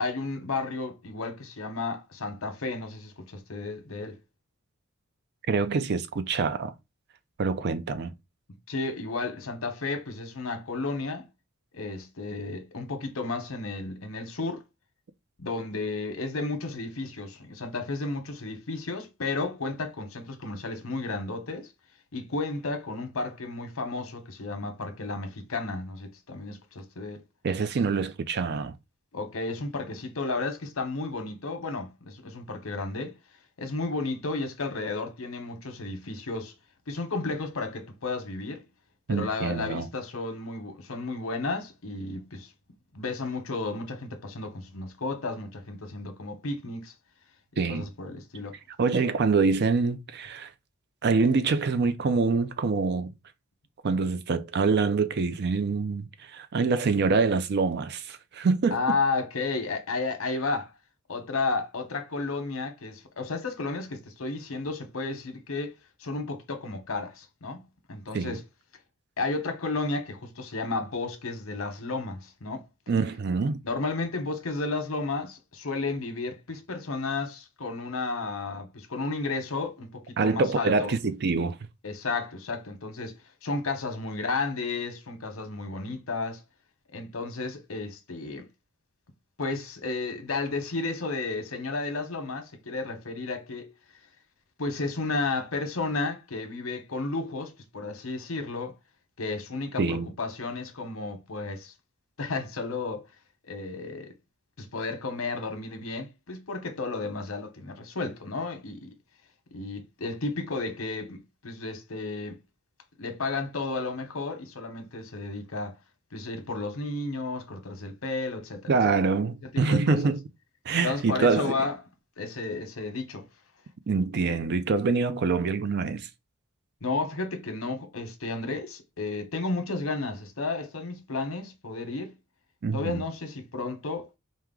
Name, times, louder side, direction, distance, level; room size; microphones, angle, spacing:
voice 1, 0.0-4.2 8.7-11.3 11.7-14.6 15.4-21.7 22.1-27.2 29.1-33.2 33.6-36.5 36.9-38.6 39.1-42.5 42.9-46.9 47.7-48.6 58.7-60.7 61.1-65.7 66.0-67.6 67.9-68.4 69.2-72.6 73.6-80.9 81.8-83.2 83.4-86.4 86.9-88.5 89.4-93.7 94.6-98.7 99.2-101.7 102.2-103.0 103.5-104.1 104.6-108.9 109.5-112.4 113.0-115.8 116.1-118.7 119.7-120.0 120.8-121.8 122.2-123.3 126.8-132.1 132.7-134.1, left 3 dB, 80° left, 0.9 m, -32 dB
voice 2, 5.5-6.7 7.4-8.1 27.4-28.8 39.1-39.9 47.6-47.9 48.8-50.5 51.0-53.1 53.8-58.8 68.1-68.4 72.9-73.6 80.2-81.6 99.8-100.1 118.7-120.2 120.7-121.7 123.9-126.1 132.6-133.0, right 4 dB, 55° right, 0.4 m, -25 dB
4.5 x 2.1 x 3.6 m
head